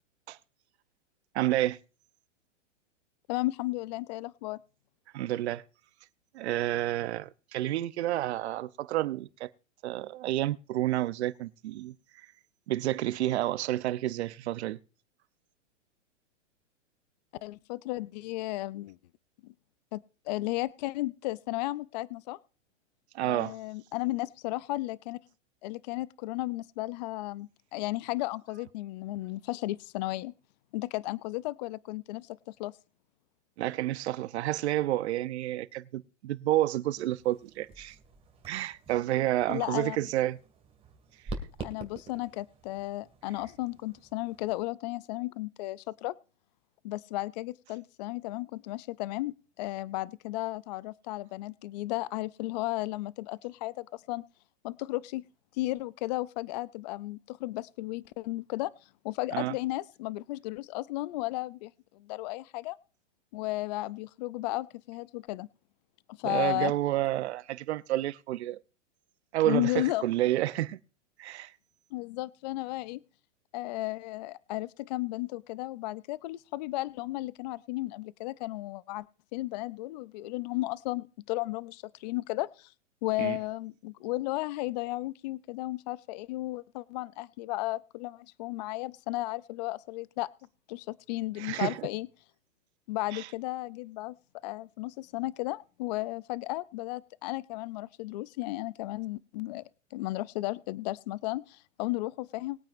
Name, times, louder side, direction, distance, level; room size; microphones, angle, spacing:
voice 1, 1.3-1.8 5.1-5.6 6.3-9.5 9.8-11.9 12.7-14.8 23.1-23.6 33.6-38.0 38.5-40.4 59.3-59.5 66.2-68.6 69.3-70.8 71.2-71.5 83.2-83.4 91.4-91.9 93.1-93.3, right 14 dB, 60° right, 0.8 m, -30 dB
voice 2, 3.3-4.6 17.4-19.0 19.4-19.5 19.9-22.4 23.2-25.2 25.6-30.3 30.7-32.7 39.5-40.0 41.6-46.1 46.8-54.3 54.6-55.2 55.6-58.7 59.0-62.8 63.3-65.5 66.1-66.7 69.4-70.1 71.9-73.0 73.5-79.1 79.3-82.7 83.0-90.3 90.7-92.1 92.9-94.1 94.4-99.6 99.9-102.6, left 18 dB, 35° left, 0.4 m, -34 dB
sound 1, 37.0-44.7, right 3 dB, 15° right, 2.2 m, -47 dB
21.0 x 8.9 x 2.6 m
hypercardioid pair, 130°, 38 cm